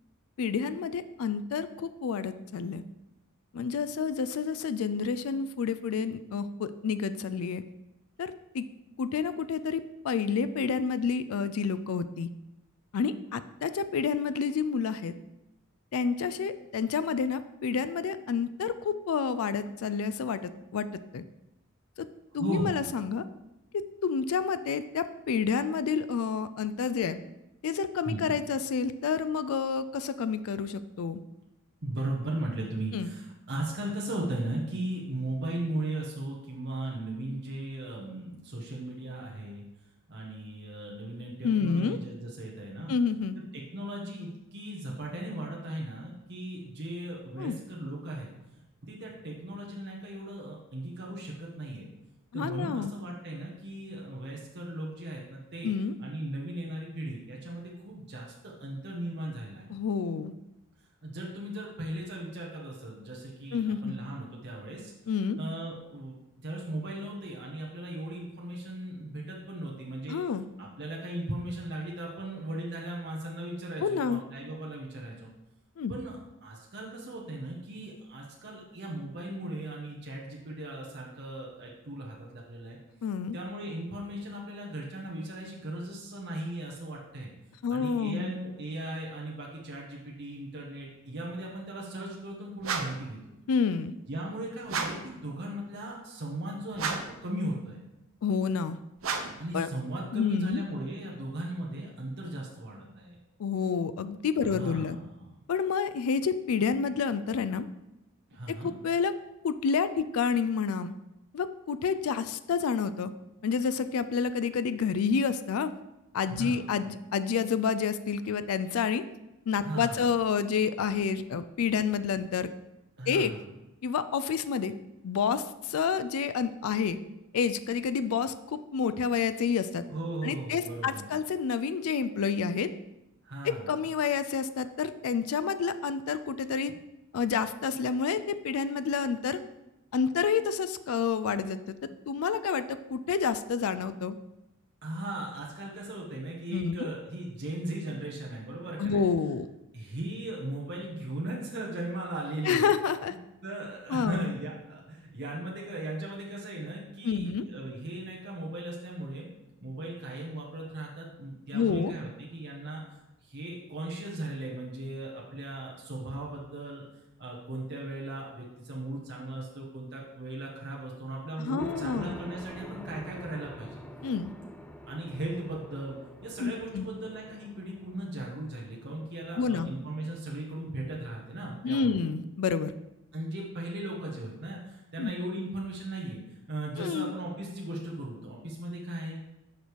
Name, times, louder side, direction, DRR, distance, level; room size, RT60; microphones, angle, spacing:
voice 1, 0.4-2.8 3.5-7.6 8.2-8.6 9.0-12.3 12.9-15.1 15.9-20.9 21.1-21.2 22.0-22.1 22.3-23.2 23.7-27.2 27.6-31.2 32.9-33.1 41.4-42.0 42.9-43.4 47.4-47.6 52.3-52.9 55.6-56.0 59.7-60.3 63.5-64.0 65.1-65.4 70.1-70.4 73.8-74.2 75.8-75.9 83.0-83.4 87.6-88.3 93.5-93.9 98.2-98.8 99.5-99.7 100.1-100.6 103.4-105.0 105.5-107.7 108.5-109.1 109.4-110.9 111.3-113.1 113.4-115.7 116.1-119.0 119.5-122.5 123.1-123.3 123.8-124.7 125.0-127.0 127.3-129.8 130.2-132.7 133.4-136.7 137.1-139.4 139.9-144.2 146.5-146.9 148.8-149.5 152.4-153.1 153.9-154.3 157.0-157.5 161.5-161.9 171.4-172.2 174.0-174.3 176.4-176.9 179.4-179.7 181.6-182.7 185.0-185.1 186.8-187.1, left 6 dB, 85° left, 13 dB, 0.4 m, -29 dB
voice 2, 22.3-22.8 28.0-28.3 31.8-39.6 40.1-42.9 43.5-48.3 48.8-51.9 52.3-55.7 56.0-59.7 61.0-64.9 65.4-66.1 66.4-70.2 70.6-75.3 75.9-82.8 83.3-87.3 87.7-93.3 94.1-97.0 97.2-97.8 99.4-103.2 104.4-105.3 108.3-108.7 116.3-116.7 119.6-120.1 123.0-123.4 129.9-131.1 133.2-133.7 144.8-149.0 149.7-152.6 153.4-159.3 159.6-166.8 167.2-173.7 174.8-182.0 183.1-186.2 186.5-189.2, right 1 dB, 55° right, -3 dB, 1.2 m, -37 dB
sound 1, 92.6-93.1 94.6-95.1 96.7-97.2 99.0-99.5, right 5 dB, 70° right, 0.9 m, -33 dB
sound 2, 171.6-181.7, equal, 5° left, 0.4 m, -47 dB
6.6 x 5.1 x 4.6 m, 0.93 s
head